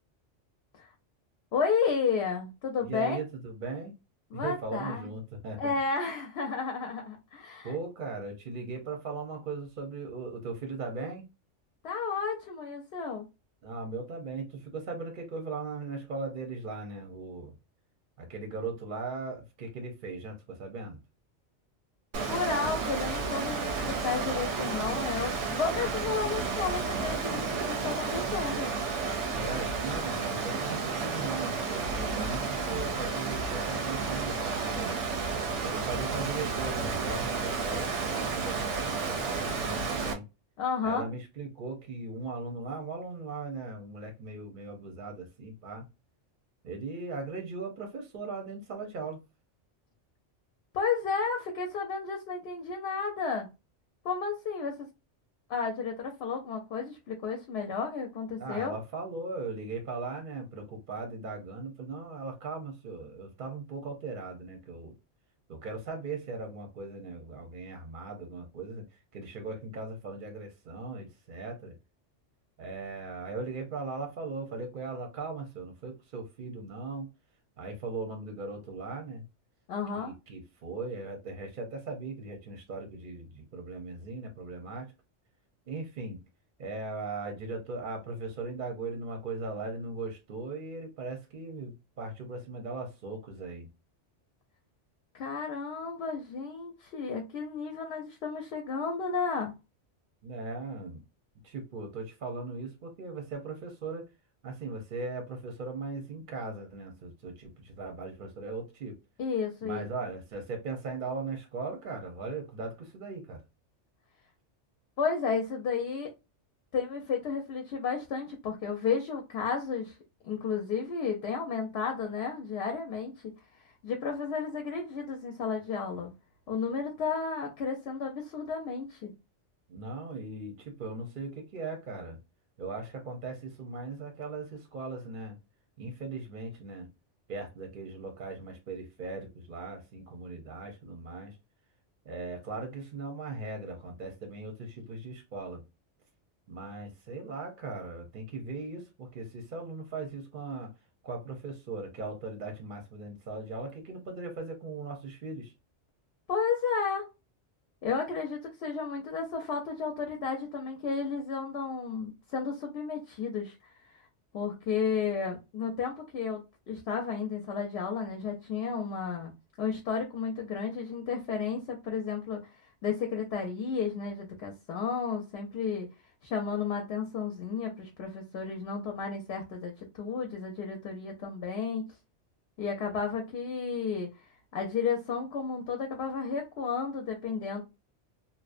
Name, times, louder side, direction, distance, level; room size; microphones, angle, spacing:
voice 1, 1.5-3.2 4.3-5.1 5.6-7.7 11.8-13.3 22.3-28.7 40.6-41.1 50.7-53.5 54.0-54.7 55.5-58.8 79.7-80.1 95.1-99.5 109.2-109.9 115.0-116.1 116.7-119.9 120.2-123.3 123.6-126.1 126.5-129.1 156.3-157.1 157.8-163.6 164.3-169.3 169.6-172.5 172.8-175.9 176.2-181.9 182.6-184.1 184.5-187.6, left 5 dB, 70° left, 0.8 m, -32 dB
voice 2, 2.8-3.9 4.3-5.7 7.6-11.3 13.6-17.5 18.2-21.0 29.3-35.0 35.6-40.2 40.8-45.8 46.6-49.2 58.4-64.9 65.5-68.8 69.1-71.7 72.6-77.1 77.6-79.2 79.9-84.9 85.7-86.2 86.6-93.7 100.2-101.0 101.4-104.1 104.4-109.0 109.6-113.4 129.7-132.2 132.6-135.4 135.8-136.9 137.3-141.4 142.1-145.6 146.5-150.7 151.0-155.5, right 3 dB, 55° right, 0.7 m, -38 dB
Water, 22.1-40.1, right 4 dB, 85° right, 1.0 m, -32 dB
2.6 x 2.1 x 2.4 m
omnidirectional pair, 1.2 m